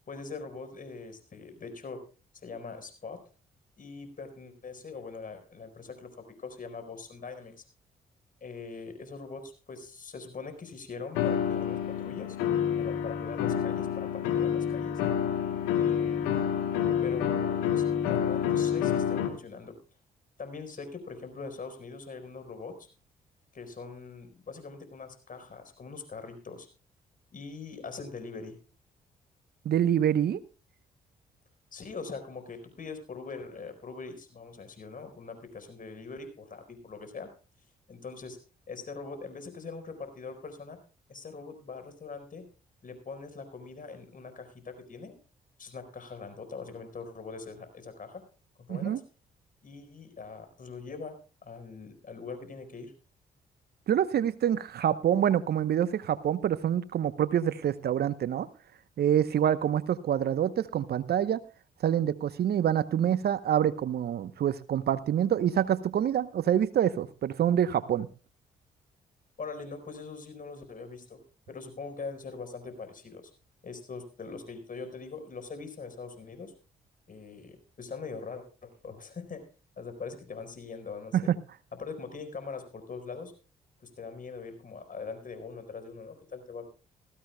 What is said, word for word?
Pues ese robot, eh, este, de hecho, se llama Spot y pertenece, o bueno, la, la empresa que lo fabricó se llama Boston Dynamics. Eh, esos robots, pues se supone que se hicieron para cuidar las patrullas, para, para cuidar las calles, para patrullar las calles. Eh, pero pues, la verdad no sé si está funcionando. También sé que, por ejemplo, en Estados Unidos hay algunos robots que son básicamente como unas cajas, como unos carritos, y hacen delivery. ¿Delivery? Sí, o sea, como que tú pides por Uber, eh, por Uber Eats, vamos a decir, ¿no? Una aplicación de delivery, por Rappi, por lo que sea. Entonces, este robot, en vez de que sea un repartidor persona, este robot va al restaurante, le pones la comida en una cajita que tiene, es una caja grandota, básicamente todos los robots es esa, esa caja con ruedas, Ujú. y ah, pues lo lleva al, al lugar que tiene que ir. Yo los he visto en Japón, bueno, como en videos de Japón, pero son como propios del restaurante, ¿no? Es igual como estos cuadradotes con pantalla, salen de cocina y van a tu mesa, abre como su es- compartimiento y sacas tu comida. O sea, he visto esos, pero son de Japón. Órale, no, pues eso sí no los había visto, pero supongo que deben ser bastante parecidos. Estos de los que yo te digo, los he visto en Estados Unidos, eh, pues están medio raros. Hasta parece que te van siguiendo, no sé. Aparte, como tienen cámaras por todos lados, pues te da miedo ir como adelante de uno, atrás de uno, ¿no? ¿Qué tal te va?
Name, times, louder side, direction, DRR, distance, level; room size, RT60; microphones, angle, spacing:
voice 1, 0.1-2.0 2.4-3.2 3.8-7.5 8.4-12.4 12.8-15.0 15.7-16.3 17.0-19.8 20.4-22.9 23.5-26.7 27.3-28.6 31.7-37.3 37.9-38.4 38.7-40.8 41.1-42.4 42.8-45.2 45.6-48.2 48.6-49.0 49.6-51.2 51.4-52.9 69.4-71.2 71.5-73.3 73.6-76.5 77.1-79.4 79.8-81.3 81.7-83.3 83.8-86.7, left 4 dB, 45° left, 8 dB, 4.4 m, -42 dB
sound 1, 11.1-19.3, left 9 dB, 85° left, 2.2 m, -28 dB
voice 2, 29.6-30.4 48.7-49.0 53.9-58.5 59.0-61.4 61.8-68.1 81.1-81.2, right 10 dB, 60° right, 16 dB, 0.8 m, -26 dB
19.5 x 15.5 x 2.2 m, 0.35 s
hypercardioid pair, 45°, 19 cm